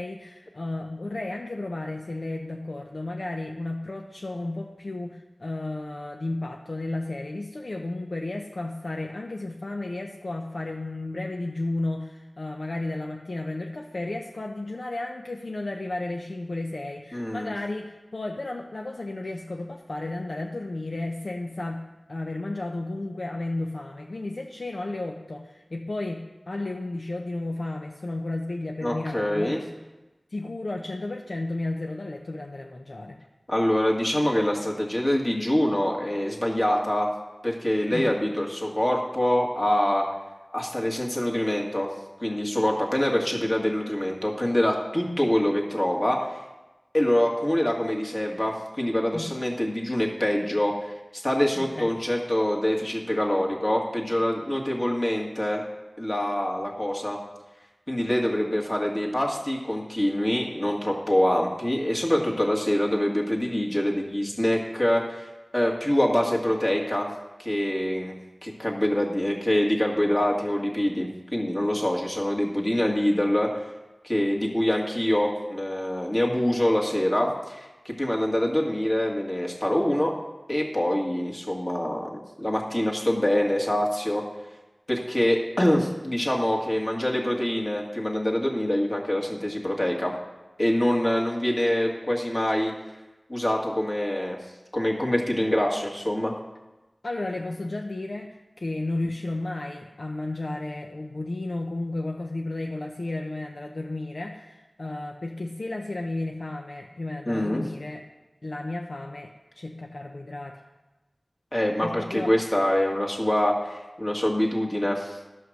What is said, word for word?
Uh, vorrei anche provare, se lei è d'accordo, magari un approccio un po' più uh, di impatto nella serie, visto che io comunque riesco a stare, anche se ho fame, riesco a fare un breve digiuno, uh, magari dalla mattina prendo il caffè, riesco a digiunare anche fino ad arrivare alle cinque, alle sei, Mm. magari poi, però la cosa che non riesco proprio a fare è andare a dormire senza aver mangiato, comunque avendo fame. Quindi se ceno alle otto e poi alle undici ho di nuovo fame e sono ancora sveglia per Ok. miracolo, sicuro al cento per cento mi alzerò dal letto per andare a mangiare. Allora, diciamo che la strategia del digiuno è sbagliata perché lei Mm. abitua il suo corpo a, a stare senza nutrimento. Quindi il suo corpo appena percepirà del nutrimento prenderà tutto quello che trova e lo accumulerà come riserva. Quindi Mm. paradossalmente il digiuno è peggio. Stare Ok. sotto un certo deficit calorico peggiora notevolmente la, la cosa. Quindi lei dovrebbe fare dei pasti continui, non troppo ampi, e soprattutto la sera dovrebbe prediligere degli snack eh, più a base proteica che, che carboidrati- che di carboidrati o lipidi. Quindi non lo so, ci sono dei budini a Lidl che- di cui anch'io eh, ne abuso la sera, che prima di andare a dormire me ne sparo uno e poi insomma la mattina sto bene, sazio perché diciamo che mangiare proteine prima di andare a dormire aiuta anche la sintesi proteica e non, non viene quasi mai usato come, come convertito in grasso, insomma. Allora le posso già dire che non riuscirò mai a mangiare un budino o comunque qualcosa di proteico la sera prima di andare a dormire, eh, perché se la sera mi viene fame prima di andare a Mm. dormire, la mia fame cerca carboidrati. Eh, ma Perché perché io questa è una sua, una sua abitudine.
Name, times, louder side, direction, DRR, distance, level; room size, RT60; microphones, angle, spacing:
voice 1, 0.0-21.8 22.1-29.6 30.3-33.2 37.9-38.1 49.1-49.3 51.5-51.9 97.0-108.1 108.4-110.6 111.8-112.3, left 2 dB, 70° left, 1 dB, 0.7 m, -33 dB
voice 2, 17.1-17.5 28.8-29.6 33.5-37.1 37.4-40.1 40.5-41.9 42.2-46.2 46.9-55.6 56.0-57.2 57.9-65.3 65.5-67.1 67.4-68.2 68.4-73.5 74.0-80.1 80.5-84.2 84.9-90.1 90.6-92.7 93.3-94.4 94.7-96.3 107.3-107.6 111.5-115.2, left 1 dB, 35° left, -2 dB, 2.1 m, -25 dB
12.5 x 5.6 x 6.4 m, 1.1 s
wide cardioid pair, 45°, 0 cm